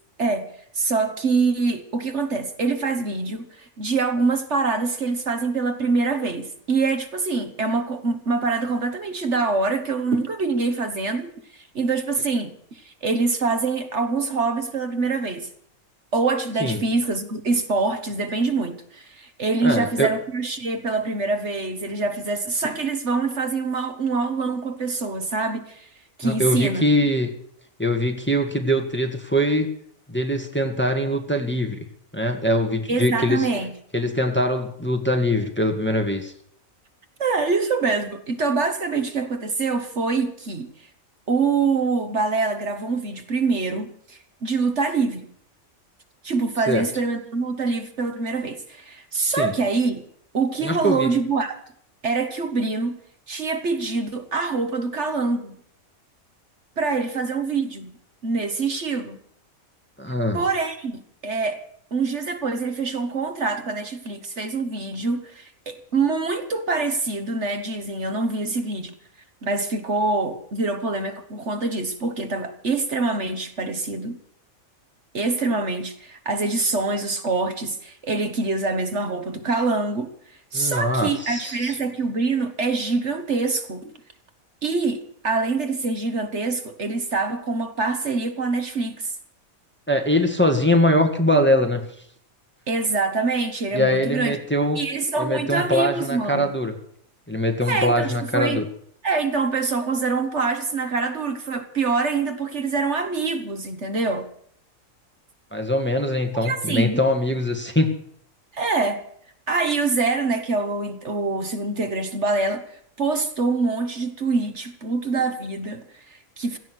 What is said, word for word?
É, só que o que acontece? Ele faz vídeo de algumas paradas que eles fazem pela primeira vez. E é tipo assim, é uma, co- uma parada completamente da hora que eu nunca vi ninguém fazendo. Então, tipo assim, eles fazem alguns hobbies pela primeira vez. Ou atividades Sim. físicas, esportes, depende muito. Eles já É, fizeram eu, crochê pela primeira vez, eles já fizeram. Só que eles vão e fazem uma, um aulão com a pessoa, sabe? Que não, eu vi ensina. que eu vi que o que deu treta foi deles tentarem luta livre, né? É o vídeo de que eles Exatamente. que eles tentaram luta livre pela primeira vez. É isso mesmo. Então, basicamente, o que aconteceu foi que o Balela gravou um vídeo primeiro de luta livre. Tipo, fazer Certo. experimentando luta livre pela primeira vez. Só que Sim. aí, o que Acho que eu rolou de vi. boato era que o Brino tinha pedido a roupa do Calango pra ele fazer um vídeo nesse estilo. Ah, Porém, é, uns dias depois ele fechou um contrato com a Netflix, fez um vídeo é, muito parecido, né? Dizem, eu não vi esse vídeo, mas ficou, virou polêmica por conta disso, porque estava extremamente parecido, extremamente. As edições, os cortes, ele queria usar a mesma roupa do Calango. Só que a nossa. diferença é que o Brino é gigantesco. E, além dele ser gigantesco, ele estava com uma parceria com a Netflix. É, ele sozinho é maior que o Balela, né? Exatamente, ele E é aí muito ele grande. E meteu, eles ele são muito meteu um plágio amigos, na cara mano. dura. Ele meteu um É, então, plágio na tipo, cara dura. foi. É, então o pessoal considerou um plágio assim na cara dura, que foi pior ainda porque eles eram amigos, entendeu? Mais ou menos, né? Porque Então, nem tão assim, amigos assim. é. Aí o Zero, né, que é o, o segundo integrante do Balela, postou um monte de tweet puto da vida, que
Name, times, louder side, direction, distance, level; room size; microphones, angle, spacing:
voice 1, 0.2-15.5 16.1-25.9 26.2-26.9 32.9-33.7 37.2-40.7 41.3-45.3 46.2-50.0 50.3-51.6 52.0-53.0 53.3-55.5 56.8-57.9 58.2-59.2 60.3-61.6 61.9-68.9 69.4-74.2 75.1-80.1 80.5-83.9 84.6-89.1 92.7-94.4 94.7-96.5 97.7-98.6 99.0-104.3 106.4-107.0 108.5-109.0 109.5-112.6 113.0-116.6, right 3 dB, 55° right, 1.6 m, -25 dB
voice 2, 19.6-20.1 26.2-27.3 27.8-29.7 30.1-31.8 32.1-33.5 33.9-36.3 46.7-46.8 49.3-49.5 50.6-51.1 60.0-60.4 80.5-81.8 89.9-91.8 93.7-94.8 95.2-96.7 97.3-98.7 105.5-107.9, equal, 10° left, 1.7 m, -22 dB
17.0 x 13.5 x 6.3 m
omnidirectional pair, 1.4 m